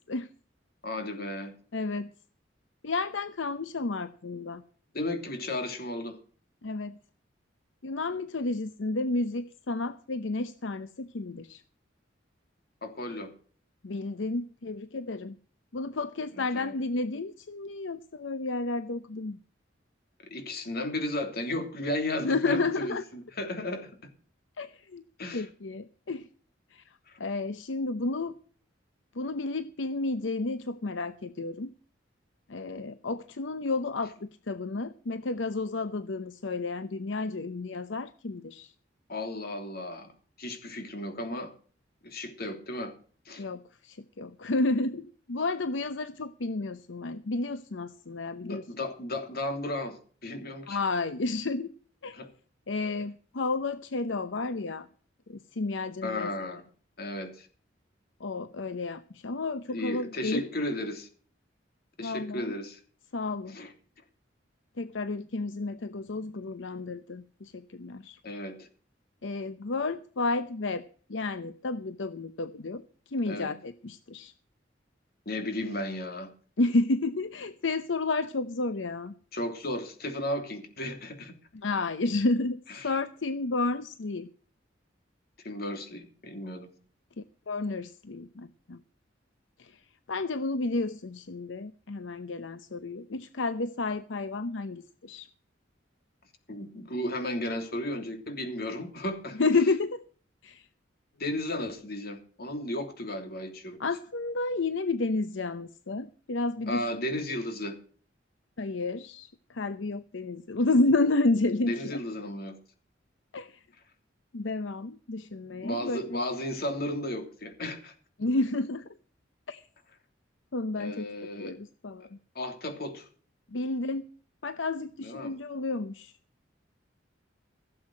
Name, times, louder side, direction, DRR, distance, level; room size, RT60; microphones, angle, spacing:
voice 1, 0.8-1.5 4.9-6.2 12.8-13.3 16.3-16.8 20.3-23.9 25.2-25.5 27.1-27.2 39.1-40.1 40.4-41.5 42.0-42.9 43.2-43.4 48.4-50.8 52.1-52.3 56.0-56.6 57.0-57.5 59.7-61.1 62.0-62.8 63.5-63.7 68.2-68.7 73.3-73.5 75.2-76.3 79.3-81.4 82.7-82.9 85.4-86.7 96.5-99.4 101.2-103.8 106.7-107.8 111.6-112.6 115.6-117.9 120.8-121.6 122.3-123.1 125.0-125.3, left 1 dB, 55° left, 6 dB, 3.1 m, -34 dB
voice 2, 1.7-2.1 2.8-4.6 6.6-7.0 7.8-11.6 13.8-15.4 15.7-19.4 22.2-23.0 24.6-25.0 25.3-26.3 26.7-26.9 27.2-28.3 29.1-31.7 32.5-38.7 43.4-48.7 50.7-51.7 52.0-52.2 52.7-54.9 55.3-56.3 58.2-60.5 62.0-62.5 63.1-63.6 64.8-68.2 69.2-70.8 71.1-74.3 76.6-79.1 81.5-84.3 87.2-88.8 89.6-89.8 90.1-95.3 99.4-100.0 100.4-100.7 103.8-106.9 108.6-112.0 113.3-113.6 114.3-116.2 118.2-118.9 119.5-119.6 120.5-121.1 121.4-122.2 123.5-124.0 124.4-126.1, left 3 dB, 80° left, 12 dB, 0.7 m, -31 dB
16.5 x 7.9 x 6.3 m, 0.44 s
head